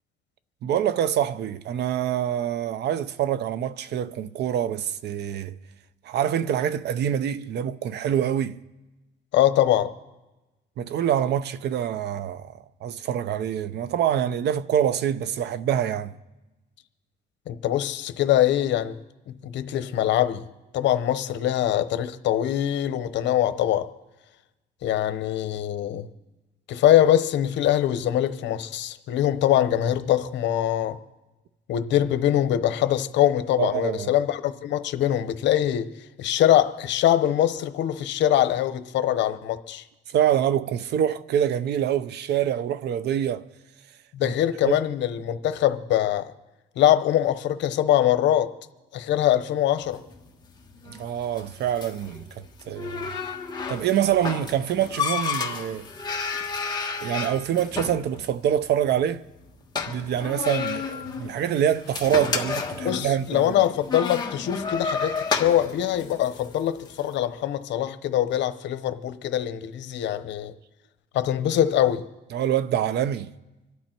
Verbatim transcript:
بقول لك يا صاحبي، انا عايز اتفرج على ماتش كده يكون كوره بس. عارف انت الحاجات القديمه دي اللي بتكون حلوه قوي. اه طبعا. ما تقول لي على ماتش كده عايز اتفرج عليه. انا طبعا يعني لا في الكوره بسيط بس بحبها يعني. انت بص كده ايه يعني؟ جيت لي في ملعبي. طبعا مصر لها تاريخ طويل ومتنوع طبعا. يعني كفاية بس ان في الاهلي والزمالك في مصر ليهم طبعا جماهير ضخمة، والديربي بينهم بيبقى حدث قومي طبعا. ويا اه، سلام بقى لو في ماتش بينهم، بتلاقي الشارع الشعب المصري كله في الشارع على القهوة بيتفرج على الماتش. فعلا انا بتكون في روح كده جميله قوي في الشارع وروح رياضيه. ده انت غير كمان ان المنتخب آه، لعب امم افريقيا سبع مرات، اخرها ألفين وعشرة. اه فعلا كانت. طب ايه مثلا كان في ماتش فيهم يعني، او في ماتش مثلا انت بتفضله تتفرج عليه؟ دي- يعني مثلا من الحاجات اللي هي الطفرات بقى اللي انت بتحبها بص، انت. لو انا افضل لك تشوف كده حاجات تتشوق بيها، يبقى افضل لك تتفرج على محمد صلاح كده وبيلعب في ليفربول كده الانجليزي يعني. هتنبسط قوي. اه الواد ده عالمي.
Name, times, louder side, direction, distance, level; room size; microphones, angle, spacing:
voice 1, 0.6-5.6 6.0-8.6 10.8-16.2 33.6-34.2 40.1-43.4 44.2-44.3 44.6-44.8 50.9-53.1 53.7-55.9 57.0-59.2 59.9-63.6 72.3-73.3, right 10 dB, 65° right, 0.7 m, -25 dB
voice 2, 9.3-10.0 17.5-19.0 19.3-20.4 20.7-23.9 24.8-26.1 26.7-31.0 31.7-35.9 36.2-39.8 44.1-46.3 46.8-48.6 48.9-50.0 62.8-70.5 71.1-72.0, left 11 dB, 80° left, 0.9 m, -23 dB
sound 1, 49.8-67.0, left 5 dB, 20° left, 1.3 m, -32 dB
26.0 x 11.5 x 4.5 m
cardioid pair, 150°, 18 cm